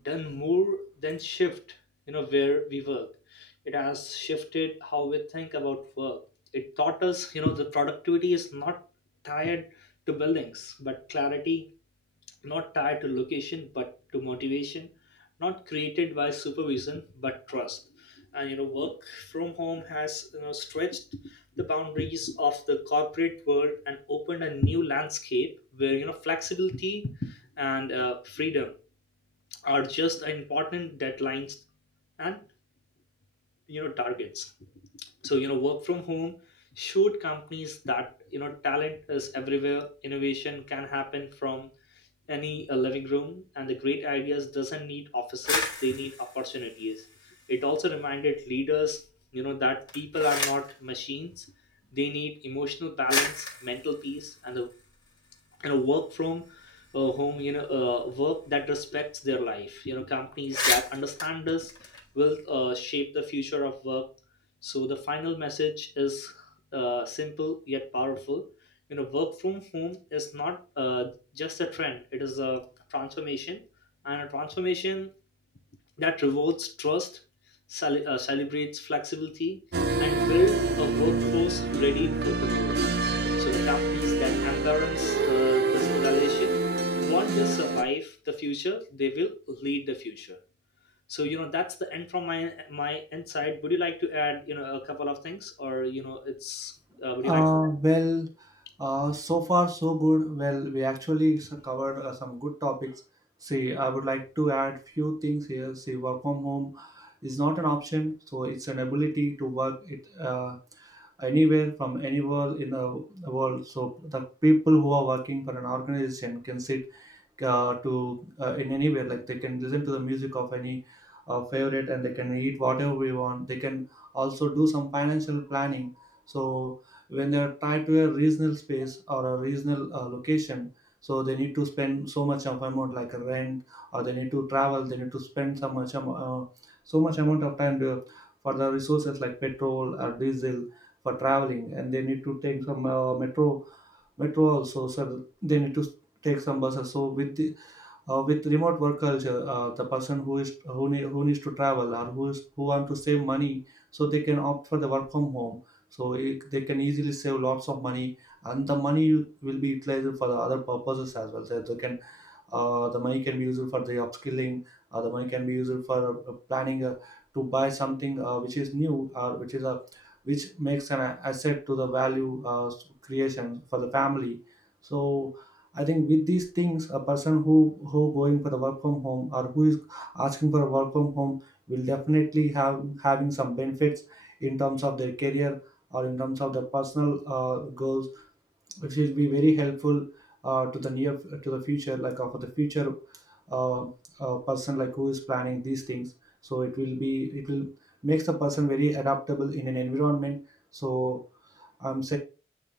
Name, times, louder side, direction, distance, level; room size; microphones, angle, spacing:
voice 1, 0.0-1.6 2.1-6.2 6.5-8.8 9.2-9.7 10.1-11.6 12.4-14.9 15.4-21.0 21.3-28.7 29.6-31.6 32.2-32.4 33.7-34.5 35.2-36.3 36.8-41.7 42.3-47.0 47.5-49.0 49.3-51.4 51.9-54.7 55.6-61.7 62.1-64.1 64.6-66.5 66.7-68.5 68.9-73.6 74.0-75.1 76.0-77.1 77.7-79.6 80.0-82.8 83.4-86.6 87.0-90.4 91.1-96.7 97.0-97.4, left 2 dB, 65° left, 0.9 m, -30 dB
sound 1, 45.3-47.9 48.2-48.9 49.7-50.8 51.8-51.9 52.7-52.8 53.1-55.4 55.8-55.9 56.1-58.7 59.0-59.1 59.4-59.7 60.0-60.1 60.3-62.6, left 3 dB, 25° left, 1.7 m, -33 dB
sound 2, 79.7-87.8, right 3 dB, 65° right, 0.5 m, -26 dB
voice 2, 97.2-98.3 98.8-102.9 103.4-120.8 121.1-125.9 126.3-130.7 131.0-136.4 136.9-140.6 141.0-143.8 144.2-145.9 146.2-153.6 153.9-155.6 156.0-164.6 164.9-169.8 170.2-172.8 173.1-174.4 174.9-175.4 175.7-181.4 181.7-185.6 185.9-188.1 188.8-190.1 190.4-192.9 193.5-193.9 194.2-196.1 196.5-197.7 198.0-200.4 200.8-201.2 201.6-202.2, right 1 dB, 20° right, 1.2 m, -28 dB
9.0 x 3.2 x 3.5 m
head